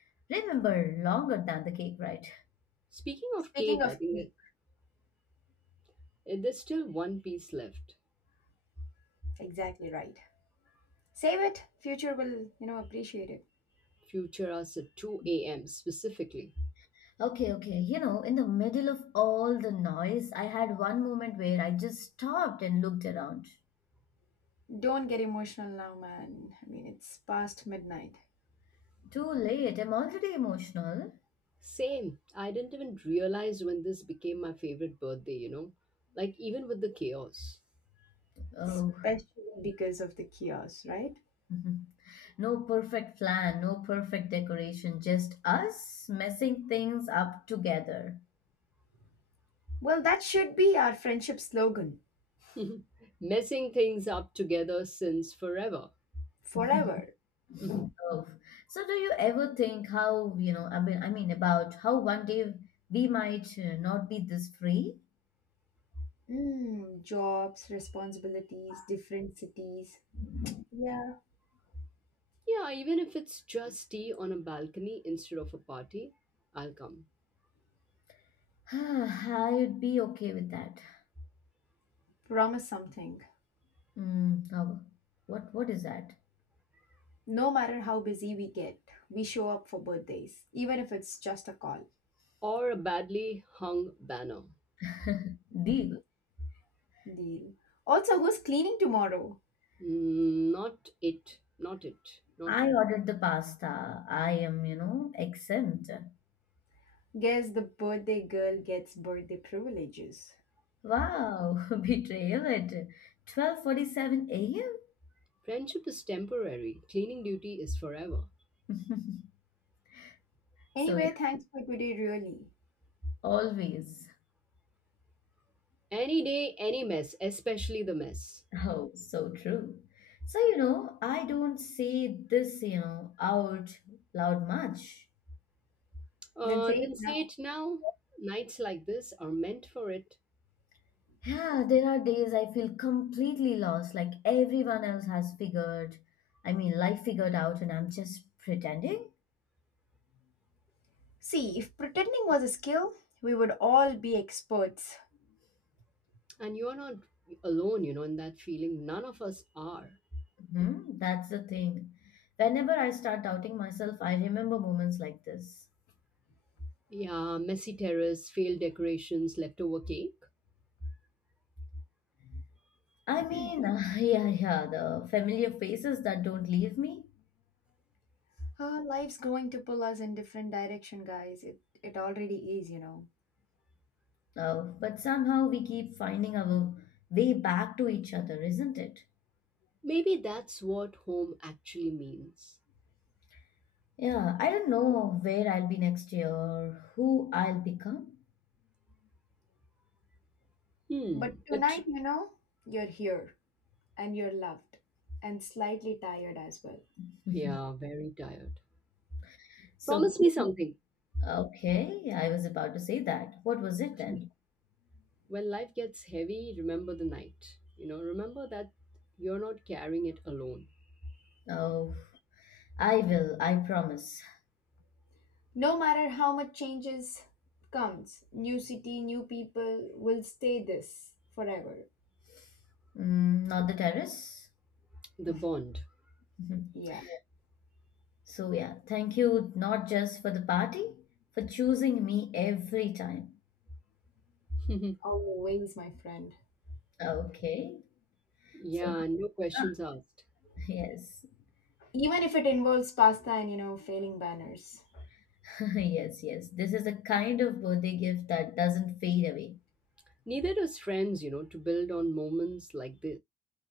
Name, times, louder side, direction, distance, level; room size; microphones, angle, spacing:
voice 1, 0.3-2.4 15.2-15.3 16.8-23.6 29.1-31.2 38.5-39.1 41.5-48.2 52.4-52.6 56.5-56.9 57.5-65.0 68.7-68.9 70.2-70.6 78.7-81.0 84.0-84.8 85.3-86.1 94.8-96.0 97.0-97.1 102.5-106.1 110.8-114.8 118.7-119.2 119.9-120.2 120.9-121.1 123.2-124.1 128.5-135.0 137.8-137.9 141.2-146.0 146.4-149.1 160.5-165.6 172.3-172.4 173.1-177.1 184.4-186.8 187.1-189.0 193.3-193.4 194.0-198.2 207.0-207.6 209.2-210.1 211.2-214.3 221.5-222.1 222.4-224.4 232.3-232.5 232.9-234.5 236.4-237.2 238.3-241.0 241.4-243.3 247.0-247.8 248.4-249.0 249.5-249.7 250.6-251.2 255.1-259.6, left 11 dB, 60° left, 0.4 m, -31 dB
voice 2, 2.9-4.2 6.3-7.7 14.1-16.5 31.6-35.7 36.2-37.6 52.6-52.8 53.2-55.9 57.6-57.8 72.5-76.1 76.5-77.0 92.4-94.5 99.8-102.5 115.5-118.2 125.9-128.4 136.4-137.8 138.2-140.0 156.4-159.9 166.9-170.1 189.8-192.5 200.9-201.8 207.3-208.5 209.9-210.7 214.1-214.2 215.3-218.7 219.2-220.7 235.2-235.8 244.7-244.9 248.5-250.0 260.3-263.2, right 1 dB, 5° right, 0.7 m, -34 dB
voice 3, 3.5-4.3 9.4-10.1 11.2-13.4 24.7-27.0 27.3-28.1 39.0-41.1 49.8-52.0 56.5-57.0 66.3-69.9 70.7-71.2 82.3-83.2 87.3-91.9 95.6-95.8 97.0-97.5 97.9-99.3 107.1-110.3 120.7-122.5 136.4-137.2 151.3-155.0 173.3-173.5 178.6-181.5 181.8-183.1 201.1-202.3 202.7-203.3 204.0-204.6 205.2-206.8 225.5-227.2 227.7-230.9 231.4-231.8 235.3-235.4 236.7-237.0 245.0-246.3 251.9-254.8, left 3 dB, 80° left, 1.6 m, -32 dB
2.7 x 2.1 x 2.8 m
cardioid pair, 110°, 17 cm